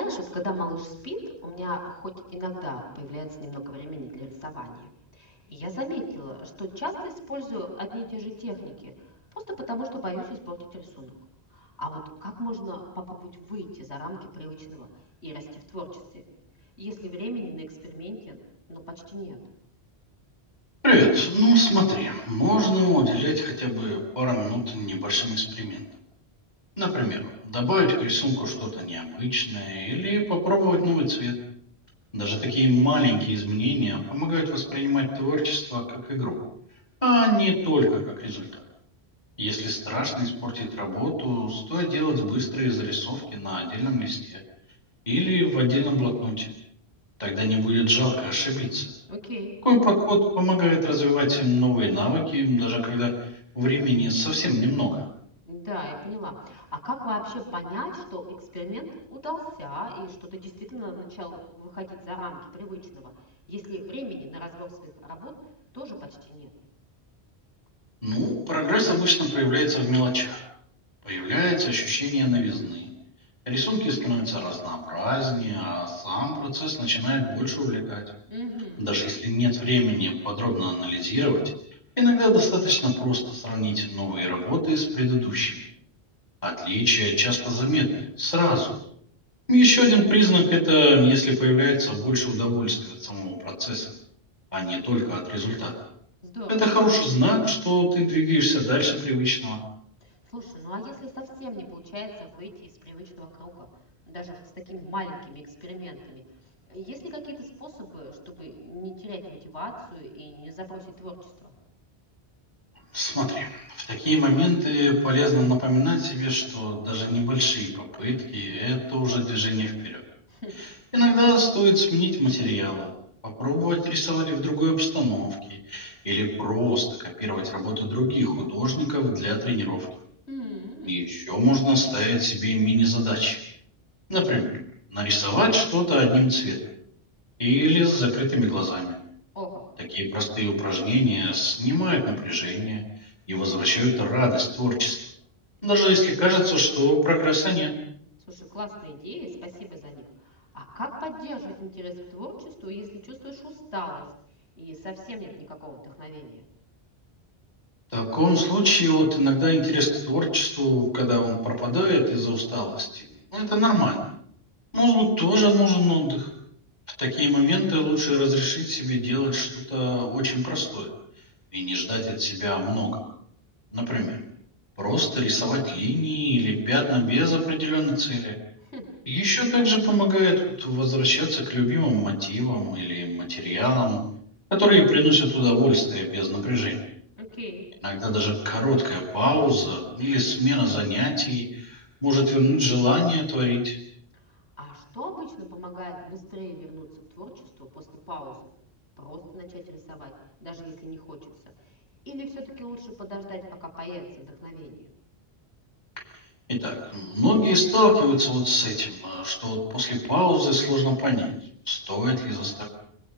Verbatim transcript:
Дальше, когда малыш спит, у меня хоть иногда появляется немного времени для рисования. И я заметила, что часто использую одни и те же техники, просто потому что боюсь испортить рисунок. А вот как можно попробовать выйти за рамки привычного и расти в творчестве, если времени на эксперименте ну, почти нет? Привет. Ну смотри, можно уделять хотя бы пару минут небольшим экспериментам. Например, добавить к рисунку что-то необычное или попробовать новый цвет. Даже такие маленькие изменения помогают воспринимать творчество как игру, а не только как результат. Если страшно испортить работу, стоит делать быстрые зарисовки на отдельном листе или в отдельном блокноте. Тогда не будет жалко ошибиться. Окей. Такой подход помогает развивать новые навыки, даже когда времени совсем немного. Да, я поняла. А как вообще понять, что эксперимент удался и что ты действительно начал выходить за рамки привычного, если времени на разбор своих работ тоже почти нет? Ну, прогресс обычно появляется в мелочах. Появляется ощущение новизны. Рисунки становятся разнообразнее, а сам процесс начинает больше увлекать. Мгм. Даже если нет времени подробно анализировать, иногда достаточно просто сравнить новые работы с предыдущими. Отличия часто заметны сразу. Еще один признак– это если появляется больше удовольствия от самого процесса, а не только от результата. Это Здорово. хороший знак, что ты двигаешься дальше привычного. Слушай, ну а если совсем не получается выйти из привычного круга, даже с такими маленькими экспериментами, есть ли какие-то способы, чтобы не терять мотивацию и не забросить творчество? Смотри, в такие моменты полезно напоминать себе, что даже небольшие попытки– это уже движение вперед. Хм, Иногда стоит сменить материалы, попробовать рисовать в другой обстановке или просто копировать работы других художников для тренировки. м, Еще можно ставить себе мини-задачи. Например, нарисовать что-то одним цветом или с закрытыми глазами. Ого. Такие простые упражнения снимают напряжение и возвращают радость творчеству, даже если кажется, что прогресса нет. Слушай, классные идеи, спасибо за них. А как поддерживать интерес к творчеству, если чувствуешь усталость и совсем нет никакого вдохновения? В таком случае вот иногда интерес к творчеству, когда он пропадает из-за усталости, ну, это нормально. Мозгу тоже нужен отдых. В такие моменты лучше разрешить себе делать что-то очень простое и не ждать от себя много. Например, просто рисовать линии или пятна без определенной цели. Хм, Еще также помогает возвращаться к любимым мотивам или материалам, которые приносят удовольствие без напряжения. окей. Иногда даже короткая пауза или смена занятий может вернуть желание творить. А что обычно помогает быстрее вернуться к творчеству после паузы? Просто начать рисовать, даже если не хочется? Или все-таки лучше подождать, пока появится вдохновение? Итак, многие сталкиваются вот с этим, а, что вот после паузы сложно понять, стоит ли заставать.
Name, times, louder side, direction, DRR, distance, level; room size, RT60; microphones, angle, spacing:
voice 1, 0.0-11.1 11.5-14.9 15.2-16.2 16.8-18.4 18.7-19.4 49.1-49.5 55.5-63.1 63.5-66.5 78.3-79.0 96.2-96.7 100.0-103.7 104.1-111.5 120.3-120.5 130.3-131.0 139.4-139.5 148.3-154.1 154.6-156.4 178.6-178.8 187.2-187.7 194.3-198.5 199.0-200.1 200.4-201.2 201.7-204.9, equal, 90° left, 2 dB, 7.0 m, -37 dB
voice 2, 20.8-25.8 26.8-31.3 32.1-36.4 37.0-38.5 39.4-44.4 45.1-46.5 47.2-48.9 49.6-53.1 53.5-55.0 68.0-70.4 71.0-72.9 73.5-78.0 78.8-81.4 82.0-85.6 86.4-88.8 89.5-93.9 94.5-95.7 96.5-99.6 112.9-120.0 120.6-122.9 123.4-126.9 127.2-129.9 130.9-133.4 134.1-134.5 134.9-136.5 137.4-138.9 139.9-142.8 143.3-145.0 145.6-147.7 157.9-163.0 163.3-164.0 164.7-166.3 167.0-170.9 171.5-173.0 173.7-174.2 174.8-178.3 179.1-184.0 184.5-186.8 187.8-193.8 206.5-211.3 211.7-212.6, left 1 dB, 40° left, 2 dB, 8.4 m, -23 dB
30.0 x 28.0 x 5.7 m, 0.65 s
omnidirectional pair, 1.1 m